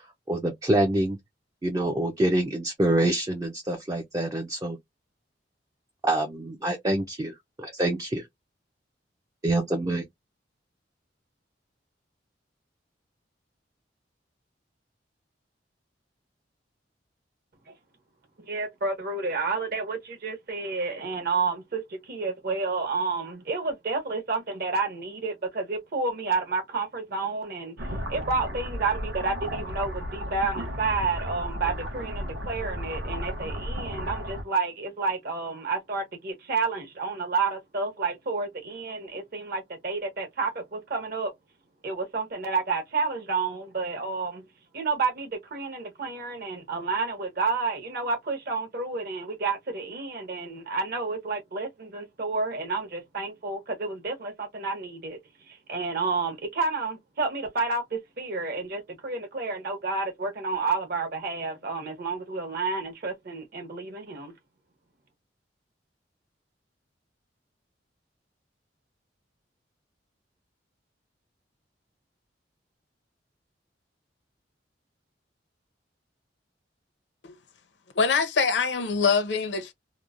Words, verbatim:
or the planning, you know, or getting inspiration and stuff like that. And so um, I thank you. I thank you. The other mic. Yes, Brother Rudy, all of that what you just said, and um, Sister Key as well. Um, it was definitely something that I needed because it pulled me out of my comfort zone, and it brought things out of me that I didn't even know was deep down inside. Um, by decreeing and declaring it, and at the end, I'm just like, it's like um, I started to get challenged on a lot of stuff. Like towards the end, it seemed like the day that that topic was coming up, it was something that I got challenged on, but um. you know, by me decreeing and declaring and aligning with God, you know, I pushed on through it and we got to the end. And I know it's like blessings in store, and I'm just thankful because it was definitely something I needed. And um, it kind of helped me to fight off this fear and just decree and declare and know God is working on all of our behalves um, as long as we align and trust in, and believe in Him. When I say I am loving the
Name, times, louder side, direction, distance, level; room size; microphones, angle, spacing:
voice 1, 0.3-1.2 1.6-4.8 6.0-8.3 9.4-10.0, right 1 dB, 20° right, 0.4 m, -26 dB
voice 2, 18.4-27.7 28.1-41.3 41.8-44.4 44.7-55.2 55.5-64.3, right 4 dB, 60° right, 1.0 m, -30 dB
sound 1, 27.8-34.4, equal, 90° right, 0.8 m, -34 dB
voice 3, 78.0-79.7, left 5 dB, 70° left, 0.6 m, -24 dB
3.0 x 2.0 x 2.4 m
head